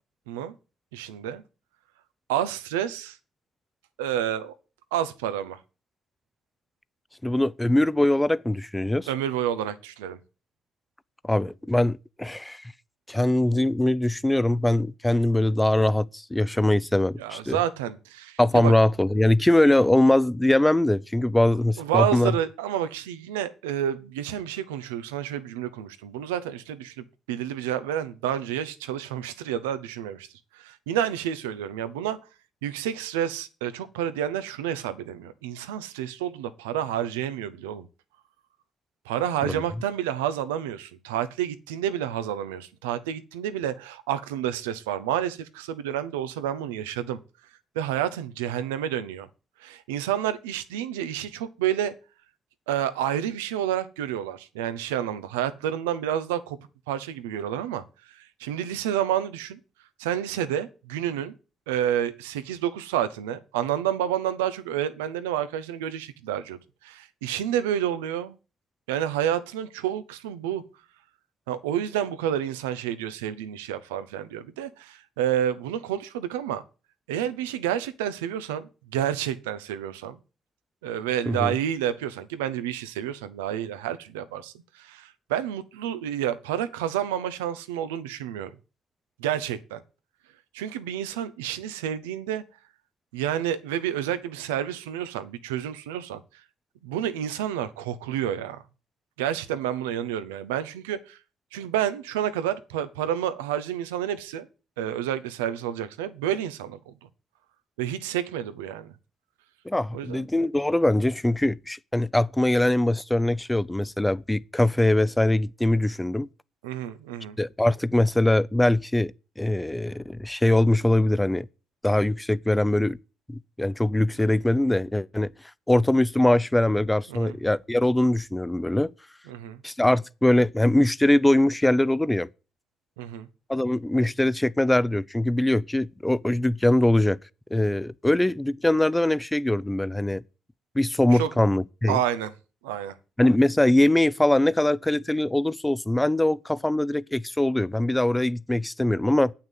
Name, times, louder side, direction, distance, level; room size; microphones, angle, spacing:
voice 1, 0.9-1.4 2.3-3.2 4.0-4.5 4.9-5.6 9.1-10.2 17.2-18.7 21.8-26.9 27.3-30.3 30.5-32.2 32.6-37.9 39.1-47.2 47.7-49.3 49.6-51.9 52.7-56.6 56.9-57.8 58.2-59.6 60.0-61.3 61.7-68.4 68.9-70.6 71.5-76.6 77.1-80.2 80.8-88.5 89.2-89.8 90.5-92.4 93.1-96.2 96.8-98.6 99.2-101.2 101.5-104.5 104.8-106.9 107.8-108.9 109.9-110.3 116.6-117.4 127.1-127.3 129.3-129.6 133.0-133.3 141.1-141.3 141.9-142.3 142.6-142.9, right 10 dB, 85° right, 0.8 m, -29 dB
voice 2, 7.2-9.1 11.3-12.6 13.1-17.6 18.4-22.3 39.5-39.6 81.3-81.6 109.7-116.3 117.4-121.5 121.8-123.0 123.3-125.3 125.7-128.9 129.6-132.3 133.5-137.2 137.5-140.2 140.7-142.0 143.2-149.3, left 1 dB, 10° left, 0.6 m, -22 dB
8.9 x 5.8 x 8.1 m
hypercardioid pair, 45°, 0 cm